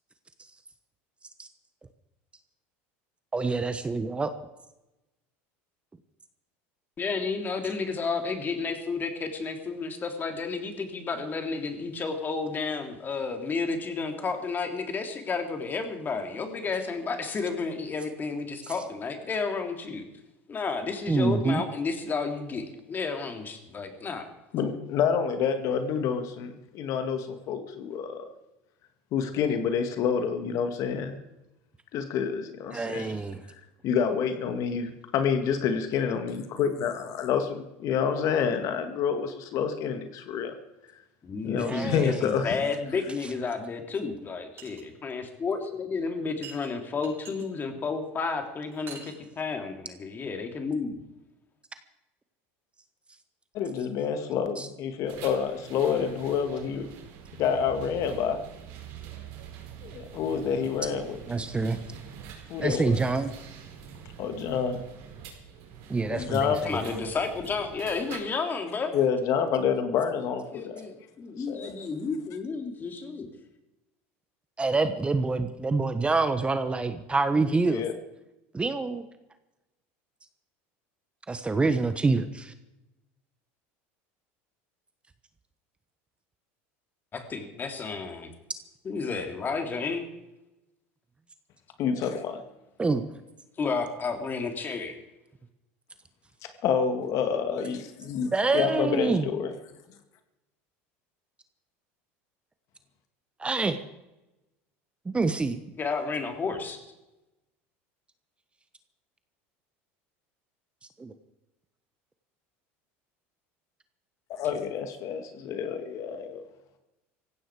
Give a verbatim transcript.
Oh yeah, that's true. Yup. Yeah, and you know, them niggas all they getting their food, they catching their food and stuff like that. Nigga, you think you about to let a nigga eat your whole damn uh meal that you done caught tonight? Nigga, that shit gotta go to everybody. Your big ass ain't about to sit up here and eat everything we just caught tonight. They're wrong with you. Nah, this is your Mm-hmm. amount and this is all you get. They're wrong with you. Like, nah. But not only that though, I do know some. You know, I know some folks who uh who's skinny, but they slow though. You know what I'm saying? Just cause you know what I'm saying. Dang. You got weight don't mean you. I mean, just cause you're skinny don't mean you quick. Now I know some. You know what I'm saying? I grew up with some slow skinny niggas for real. You know what I'm saying? Some So bad big niggas out there too. Like shit, playing sports, nigga. Them bitches running four twos and four five, three hundred fifty pounds, nigga. Yeah, they can move. it's just being slow. He feel uh, slower than whoever he got outran by. Who was that he ran with? That's true. Who Let's that say was? John. Oh, John. Yeah, that's what John. Talking about the disciple John. Yeah, he was young, bro. Yeah, John probably had them burners on for that. Hey, that, that boy, that boy John was running like Tyreek Hill. Yeah. Lean. That's the original cheetah. I think that's um who is that? Elijah, ain't he? Who you talking about? Ooh. Who out, outran the cherry. Oh, uh, y- yeah, I remember that Dang. story. Hey, let me see. He outran a horse. Oh yeah, that's fast as hell. Yeah, I ain't gonna.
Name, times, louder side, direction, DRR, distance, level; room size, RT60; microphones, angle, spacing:
voice 1, 3.3-4.3 21.1-21.6 32.7-33.4 41.6-42.2 54.6-54.7 61.3-61.8 62.6-63.3 65.9-66.8 74.6-77.8 78.5-79.0 81.3-82.5 92.8-93.0 98.3-99.3 103.4-103.8 105.0-105.6 111.0-111.1, right 3 dB, 15° right, 10 dB, 1.2 m, -26 dB
voice 2, 7.0-20.0 20.5-24.3 41.2-49.0 49.4-51.0 66.6-68.9 70.5-73.3 87.1-88.3 88.8-90.0 93.6-95.0 105.7-106.8, left 4 dB, 30° left, 5 dB, 3.3 m, -31 dB
voice 3, 24.5-28.3 29.1-31.2 31.9-33.2 33.8-40.5 41.4-42.6 53.5-56.9 57.3-58.4 59.8-61.2 62.5-63.0 64.2-64.8 66.1-66.8 68.9-70.8 71.5-71.7 77.7-77.9 91.8-92.4 96.4-99.5 114.3-116.4, left 7 dB, 55° left, 7 dB, 2.1 m, -28 dB
sound 1, 44.6-44.8 46.4-47.4 48.7-49.2, right 5 dB, 40° right, 6.9 m, -44 dB
sound 2, 55.1-68.2, right 8 dB, 70° right, 4.8 m, -45 dB
17.5 x 16.0 x 4.9 m, 0.97 s
supercardioid pair, 100°, 7 cm